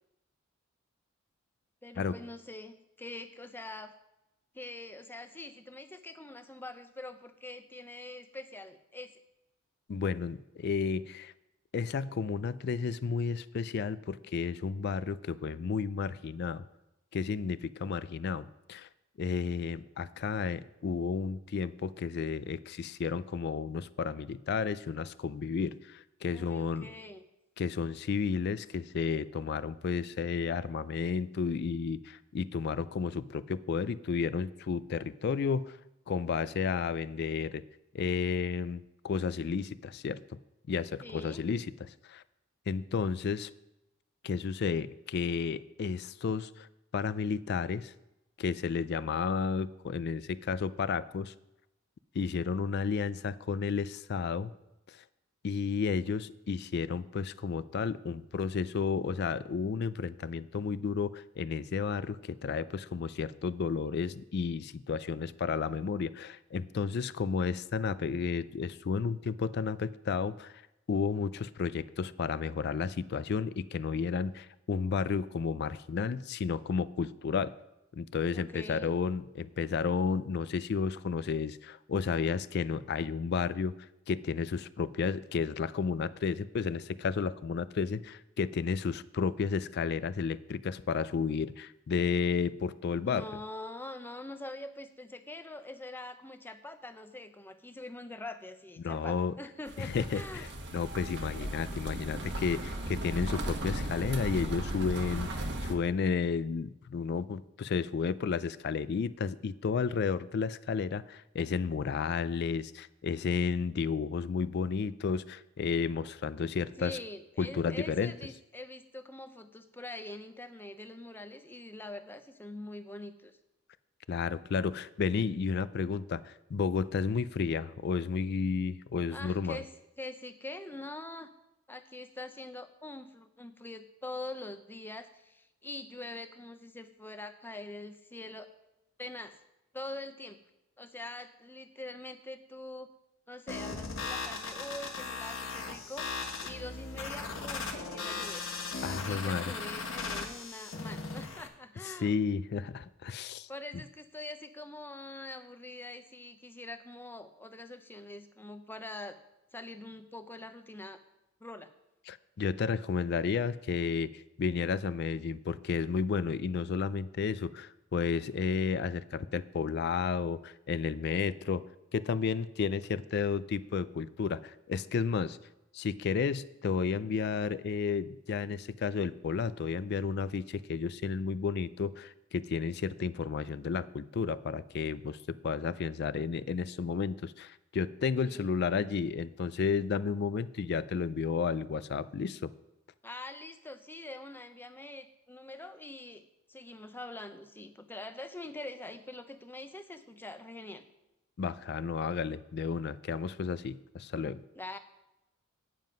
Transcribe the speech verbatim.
Pero pues Claro. no sé, que, o sea, que, o sea, sí, si tú me dices que comunas son barrios, pero ¿por qué tiene de especial ese? Bueno, eh, esa Comuna tres es muy especial porque es un barrio que fue muy marginado. ¿Qué significa marginado? Eh, acá eh, hubo un tiempo que se existieron como unos paramilitares y unas convivir, que Uy, ok. son, que son civiles que se tomaron pues eh, armamento y, y tomaron como su propio poder y tuvieron su territorio con base a vender eh, cosas ilícitas, ¿cierto? Y hacer cosas Sí, ilícitas. Entonces, ¿qué sucede? Que estos paramilitares, que se les llamaba en ese caso paracos, hicieron una alianza con el Estado y ellos hicieron pues como tal un proceso, o sea, hubo un enfrentamiento muy duro en ese barrio que trae pues como ciertos dolores y situaciones para la memoria. Entonces, como es tan afe- eh, estuvo en un tiempo tan afectado, hubo muchos proyectos para mejorar la situación y que no vieran un barrio como marginal, sino como cultural. Entonces ok. empezaron, empezaron, no sé si vos conoces o sabías que no, hay un barrio que tiene sus propias, que es la Comuna trece, pues en este caso la Comuna trece, que tiene sus propias escaleras eléctricas para subir de, por todo el barrio. No, no, no sabía, pues pensé que era- eso era como echar pata, no sé, como aquí subir Monserrate, así, echar pata. No, no, pues imagínate, imagínate que, que tienen su propia escalera y ellos suben, suben el, uno pues, se sube por las escaleritas y todo alrededor de la escalera es en murales, es en dibujos muy bonitos, eh, mostrando ciertas Sí, e- culturas eso he, vis- diferentes. he visto como fotos por ahí en internet de los murales y la verdad sí son muy bonitos. Claro, claro. Vení, y una pregunta, ¿Bogotá es muy fría o es muy, o es Ah, que, normal? s- que sí que no, aquí está haciendo un, fr- un frío todos los días y llueve como si se fuera a caer el cielo tenaz, todo el tiempo. O sea, literalmente tú, no sé, a las dos de la tarde, uy, qué solazo, qué rico, y dos y media, pum, empieza a llover. Ay, jue Y se madre. oscurece de una mal. Sí. Por eso es que estoy así como ah, aburrida y sí quisiera como otras opciones, como para salir un poco de la rutina rola. Yo te recomendaría que vinieras a Medellín porque es muy bueno y no solamente eso, puedes eh, acercarte al poblado, en el metro, que también tiene cierto tipo de cultura. Es que es más, si quieres, te voy a enviar, eh, ya en este caso del poblado, te voy a enviar un afiche que ellos tienen muy bonito, que tienen cierta información de la cultura para que vos te puedas afianzar en, en estos momentos. Yo tengo el Sí. celular allí, entonces dame un momento y ya te lo envío al WhatsApp, listo. Ah, listo, sí, de una, envíame el número y seguimos hablando, sí, porque la verdad sí me interesa y pues lo que tú me dices se escucha re genial. Bacano, hágale, de una, quedamos pues así, hasta luego.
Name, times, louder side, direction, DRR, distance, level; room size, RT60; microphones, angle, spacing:
voice 1, 1.8-3.9 4.5-9.1 26.3-27.2 41.0-41.4 78.3-78.9 93.0-100.4 116.8-123.4 129.1-129.7 130.0-131.3 131.7-138.5 139.0-139.4 139.7-140.4 140.8-142.9 143.3-148.5 148.9-152.2 153.5-159.2 159.5-161.0 161.4-161.7 188.2-188.6 193.0-196.2 196.5-200.8 204.6-204.8, left 2 dB, 10° left, 8 dB, 0.6 m, -44 dB
voice 2, 9.9-11.3 11.7-16.6 17.1-18.9 19.2-26.9 27.6-35.8 36.1-37.6 37.9-40.2 40.7-42.2 42.7-43.5 44.2-46.7 46.9-47.9 48.4-51.3 52.1-54.5 54.9-55.0 55.4-70.5 70.9-77.5 77.9-83.7 84.1-93.3 98.8-99.3 99.8-105.3 105.6-117.0 117.4-118.1 124.1-129.6 148.8-149.5 151.8-153.5 162.1-171.6 171.9-175.4 175.7-192.5 201.4-204.4, left 5 dB, 55° left, 16 dB, 0.3 m, -32 dB
Car Tires Start and Stop on Gravel Shoulder, 99.7-105.7, right 1 dB, 60° right, 1.2 m, -36 dB
sound 1, 143.5-151.5, left 4 dB, 85° left, 1.4 m, -38 dB
9.2 x 7.6 x 5.2 m, 0.92 s
head